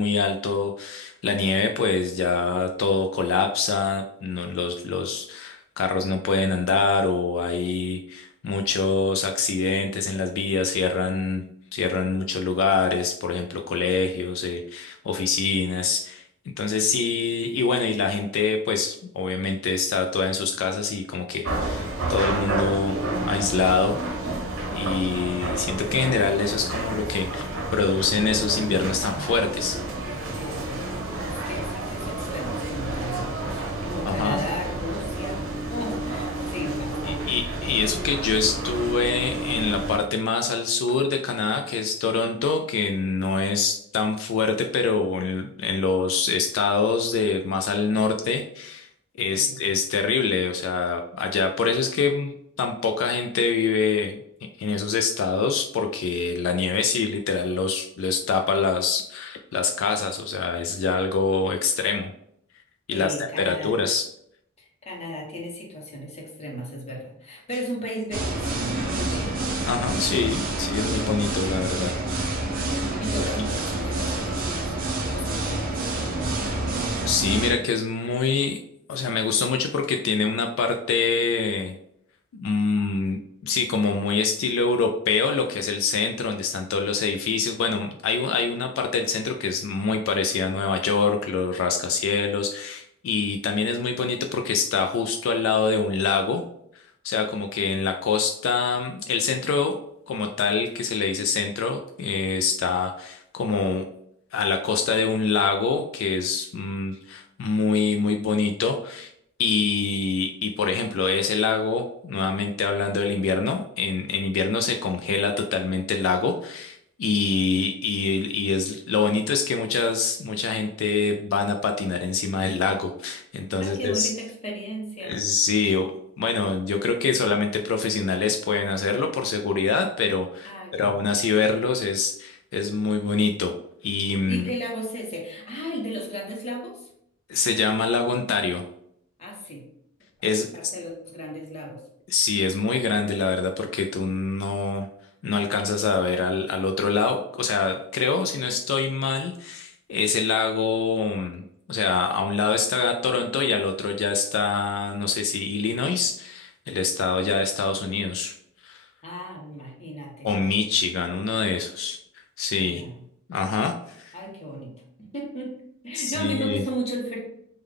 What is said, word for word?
muy alto la nieve, pues ya todo colapsa, no, los, los carros no pueden andar o hay muchos accidentes en las vías, cierran, cierran muchos lugares, por ejemplo, colegios, eh, oficinas. Entonces sí, y bueno, y la gente pues obviamente está toda en sus casas y como que todo el mundo aislado y siento que en general eso es como lo que producen esos inviernos tan fuertes. Ajá. Y, y- y eso que yo estuve en la parte más al sur de Canadá, que es Toronto, que no es tan fuerte, pero en, en los estados de más al norte es, es terrible. O sea, allá por eso es que tan poca gente vive en esos estados, porque la nieve sí literal los, les tapa las, las casas, o sea, es ya algo extremo. Y las Sí, Canadá. temperaturas. Canadá tiene situaciones extremas, es verdad. Pero es un país bellísimo, muy bello. Ajá, sí, sí, es muy bonito, la verdad. Y toca Y conocerlo. sí, mira que es muy, o sea, me gustó mucho porque tiene una parte, mm, sí, como muy estilo europeo, lo que es el centro, donde están todos los edificios. Bueno, hay, un- hay una parte del centro que es muy parecida a Nueva York, los rascacielos, y también es muy bonito porque está justo al lado de un lago. O sea, como que en la costa, el centro como tal, que se le dice centro, eh, está como a la costa de un lago que es mm, muy, muy bonito. Y, y, por ejemplo, ese lago, nuevamente hablando del invierno, en, en invierno se congela totalmente el lago. Y, y- y es, lo bonito es que muchas, mucha gente van a patinar encima del lago. Ay, Entonces qué bonita es, experiencia. sí, o- bueno, yo creo que solamente profesionales pueden hacerlo por seguridad, pero, Ah, pero aún claro. así verlos es, es muy bonito. Y ¿Y qué mm, lago es ese? Ah, el de los grandes lagos. se llama Lago Ontario. Ah, sí. Hace parte Es, de los grandes lagos. sí, es muy grande, la verdad, porque tú no, no alcanzas a ver al, al otro lado. O sea, creo, si no estoy mal, ese lago, mm, o sea, a un lado está Toronto y al otro ya está, no sé si Illinois, el estado ya de Estados Unidos. Ah, O imagínate. Michigan, uno de esos. Ya. Sí. Ajá. Ay, qué bonito. No, a mí me gusta Sí. mucho el frío.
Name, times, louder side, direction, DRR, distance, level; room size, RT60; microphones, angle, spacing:
voice 1, 0.0-11.4 11.7-16.2 16.6-22.9 23.2-24.4 24.7-29.8 34.1-34.4 37.3-48.9 49.2-54.2 54.6-62.1 62.9-64.1 69.7-71.9 77.1-78.6 78.9-81.7 82.3-96.4 97.0-99.7 100.1-103.9 104.3-109.1 109.4-124.1 125.0-125.9 126.2-130.5 130.8-133.5 133.8-134.4 137.3-138.6 140.2-140.5 142.1-144.9 145.2-151.4 151.7-158.3 158.6-158.8 160.2-162.0 162.4-162.8 163.3-164.1 165.9-166.6, left 5 dB, 75° left, 4 dB, 0.3 m, -25 dB
sound 1, 21.4-40.0, right 2 dB, 75° right, 0.7 m, -30 dB
voice 2, 30.3-37.4 49.3-49.6 62.9-63.8 64.6-69.4 73.0-74.7 75.1-76.3 123.6-125.2 130.4-130.9 134.3-136.9 139.2-139.7 140.2-141.8 159.0-160.3 162.5-162.9 164.1-165.5 165.8-167.2, equal, 30° left, -1 dB, 0.8 m, -34 dB
sound 2, 68.1-77.5, right 2 dB, 45° right, 0.6 m, -28 dB
3.6 x 2.2 x 3.3 m, 0.71 s
head